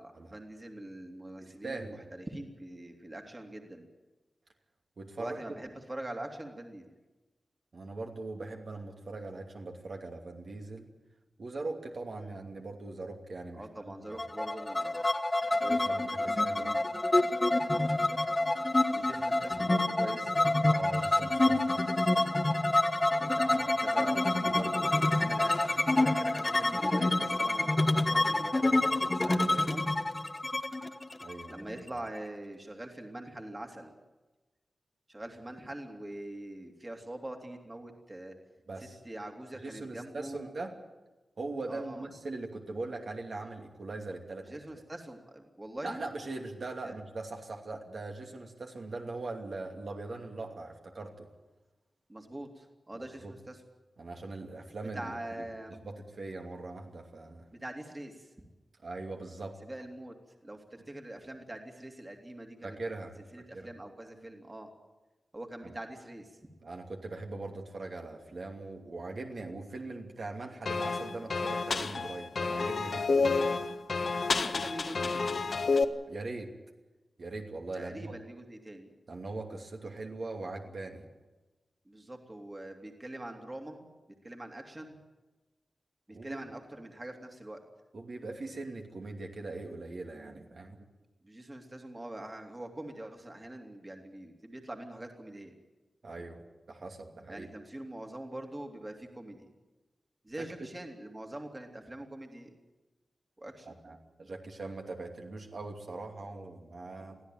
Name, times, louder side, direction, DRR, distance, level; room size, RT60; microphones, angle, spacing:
voice 1, 0.0-3.9 5.2-6.9 12.2-12.3 13.5-15.0 15.6-16.9 17.6-17.9 18.9-20.3 23.1-29.9 31.5-33.9 35.1-38.3 38.8-40.5 41.7-42.1 44.5-46.0 46.8-46.9 52.1-53.6 54.9-55.8 57.5-58.3 59.6-60.1 60.4-62.8 63.3-64.7 65.3-66.4 74.4-75.4 77.7-78.9 81.9-83.9 84.2-85.0 86.1-87.6 91.2-95.5 97.3-99.5 100.2-102.5 103.4-103.7, right 1 dB, 20° right, 3 dB, 2.8 m, -44 dB
voice 2, 1.4-2.0 5.0-5.4 7.7-10.9 11.4-13.9 15.6-16.7 19.1-19.2 20.6-21.8 31.2-31.6 38.7-39.0 39.6-40.7 41.4-44.6 45.8-51.3 53.0-53.3 54.0-55.1 55.4-57.5 58.8-59.6 62.6-63.2 63.5-63.7 65.6-65.7 66.6-73.5 76.0-76.5 77.2-78.1 79.1-81.1 86.1-86.4 87.9-90.9 96.0-97.5 100.4-100.5 103.7-107.2, right 3 dB, 55° right, 2 dB, 2.8 m, -41 dB
sound 1, 14.2-31.9, left 2 dB, 20° left, 1.3 m, -27 dB
sound 2, 70.7-75.8, left 4 dB, 60° left, 1.5 m, -29 dB
23.0 x 15.5 x 9.3 m, 1.1 s
wide cardioid pair, 140°, 0 cm